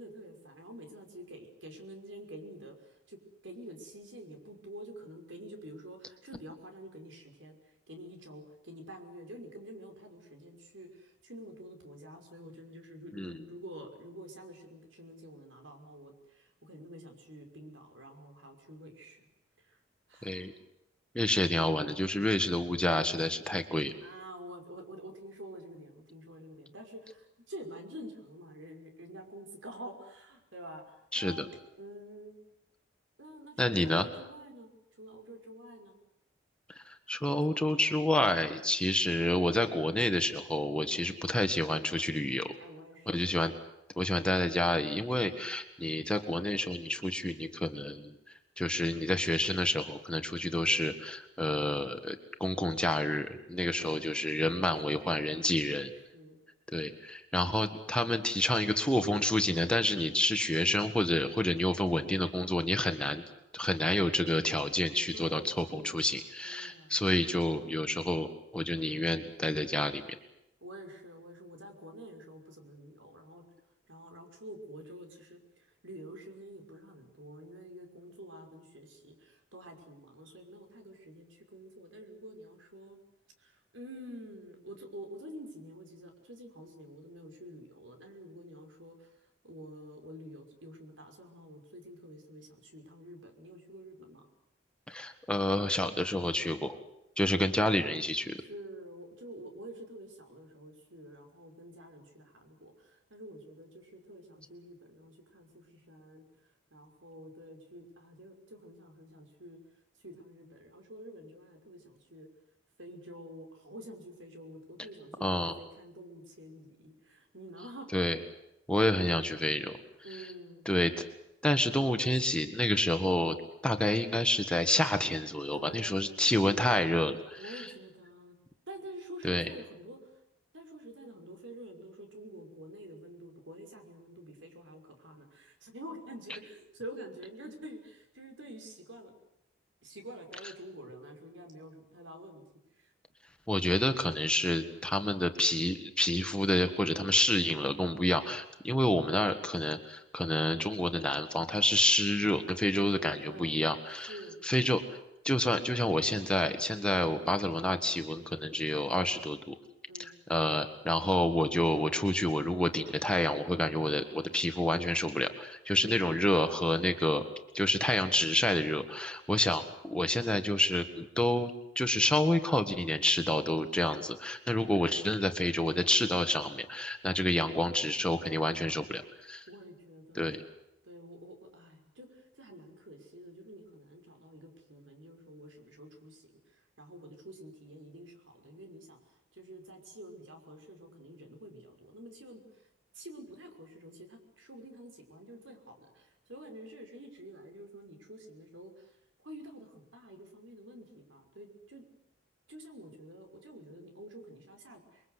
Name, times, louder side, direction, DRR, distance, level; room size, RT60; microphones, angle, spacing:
voice 1, 0.0-3.2 3.4-7.6 7.9-19.3 19.6-19.8 20.1-20.5 24.0-31.4 31.8-32.4 33.2-34.7 35.0-36.0 42.6-43.4 45.2-45.5 53.8-54.1 54.7-55.8 56.1-56.4 65.1-66.2 66.4-67.0 70.6-73.4 73.9-83.0 83.4-89.1 89.4-94.3 98.4-106.2 106.7-109.6 110.0-112.3 112.8-117.9 120.0-120.7 125.5-126.3 127.4-128.4 128.7-130.2 130.5-139.1 139.8-142.4 142.8-142.9 152.7-153.6 154.0-154.4 159.9-160.1 165.7-166.1 179.5-180.4 180.8-189.0 189.3-192.7 192.9-201.8 202.5-205.1, right 1 dB, 90° right, 5 dB, 5.8 m, -48 dB
voice 2, 20.2-20.5 21.2-23.9 31.1-31.5 33.6-34.1 36.8-42.5 43.1-43.5 44.0-48.1 48.6-55.9 56.7-63.2 63.5-68.3 68.5-70.0 94.9-96.8 97.2-98.4 115.2-115.6 117.9-118.2 118.7-119.8 120.7-120.9 121.4-123.4 123.6-127.4 129.2-129.5 143.5-154.1 154.4-154.8 155.2-159.6 160.0-167.2 167.5-179.4 180.2-180.4, left 1 dB, 5° left, 6 dB, 1.7 m, -29 dB
29.0 x 23.0 x 8.2 m, 0.85 s
head